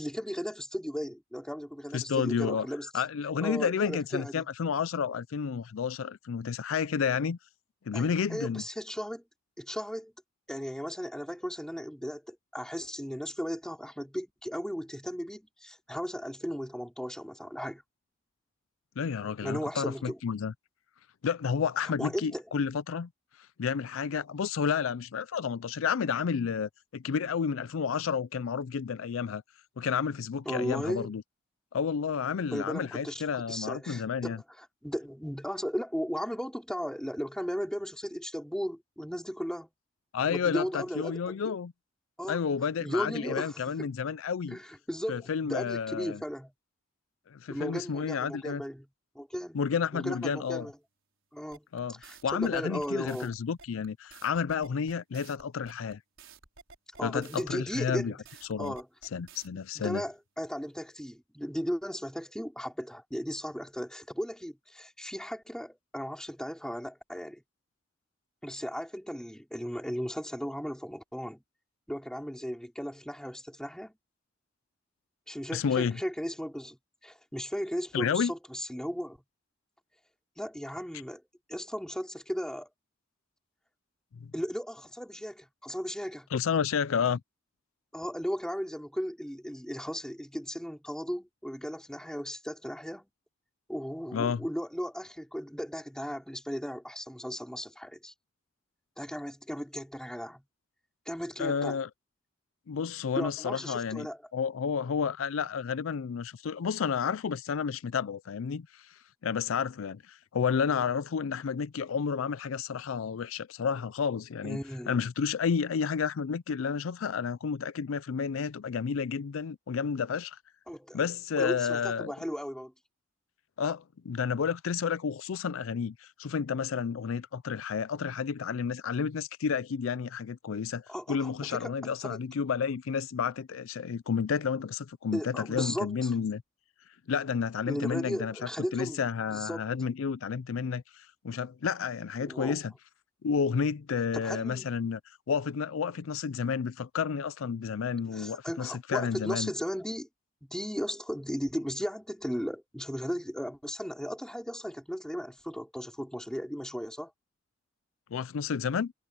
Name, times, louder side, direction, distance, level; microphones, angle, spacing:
voice 1, 0.0-3.0 3.4-4.5 7.9-9.2 9.6-10.1 10.5-17.8 19.4-20.2 21.8-22.4 30.4-31.1 32.5-39.7 40.3-41.4 42.2-42.4 42.8-43.9 44.5-46.5 47.5-48.9 49.1-49.6 49.9-50.7 51.3-51.6 52.0-53.3 57.0-58.2 58.6-58.9 59.5-67.4 68.4-71.4 71.9-73.9 75.3-76.8 77.0-79.2 80.4-81.2 81.5-82.7 84.3-86.3 87.9-93.1 93.7-98.1 99.0-100.4 101.0-101.8 103.2-104.2 114.4-115.0 120.7-121.0 121.4-122.7 130.9-132.2 135.1-136.1 137.7-139.0 139.3-139.7 142.2-142.6 144.1-144.7 148.1-150.1 150.5-157.1, equal, 5° left, 4.8 m, -36 dB
voice 2, 1.9-2.7 2.9-7.4 7.9-8.6 19.0-20.5 21.2-23.1 23.6-29.4 29.8-31.2 31.7-34.4 40.1-41.7 42.3-44.6 45.1-46.2 47.3-48.6 49.5-50.7 51.7-56.0 57.0-58.1 58.5-58.7 59.1-60.0 75.5-76.0 77.9-78.3 84.2-84.3 86.3-87.2 94.1-94.4 101.4-101.9 102.7-104.1 104.3-108.9 109.2-114.6 114.9-120.4 120.9-122.1 123.6-136.4 137.1-142.7 143.2-145.0 145.3-149.5 158.1-158.9, left 6 dB, 85° left, 0.4 m, -31 dB
sound 1, 51.5-59.5, right 5 dB, 75° right, 4.4 m, -53 dB
head